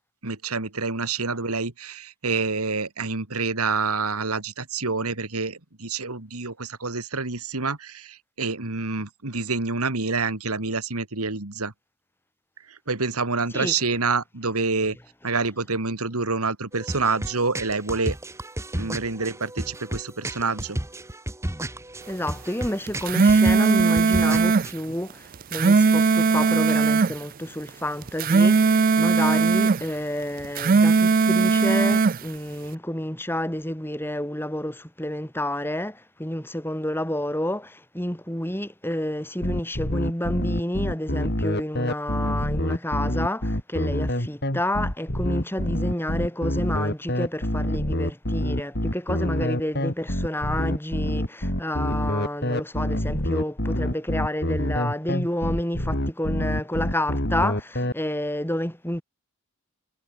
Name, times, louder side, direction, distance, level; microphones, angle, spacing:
voice 1, 0.2-11.7 12.7-15.0 15.2-18.2 18.7-20.8, right 4 dB, 85° right, 2.4 m, -27 dB
sound 1, 16.7-24.7, right 1 dB, 15° right, 1.6 m, -33 dB
voice 2, 22.1-59.0, left 1 dB, 10° left, 3.6 m, -29 dB
sound 2, 22.9-24.7 25.3-27.1 28.0-29.8 30.4-32.2, right 4 dB, 40° right, 0.4 m, -19 dB
sound 3, 39.4-57.9, left 1 dB, 50° left, 4.2 m, -26 dB
head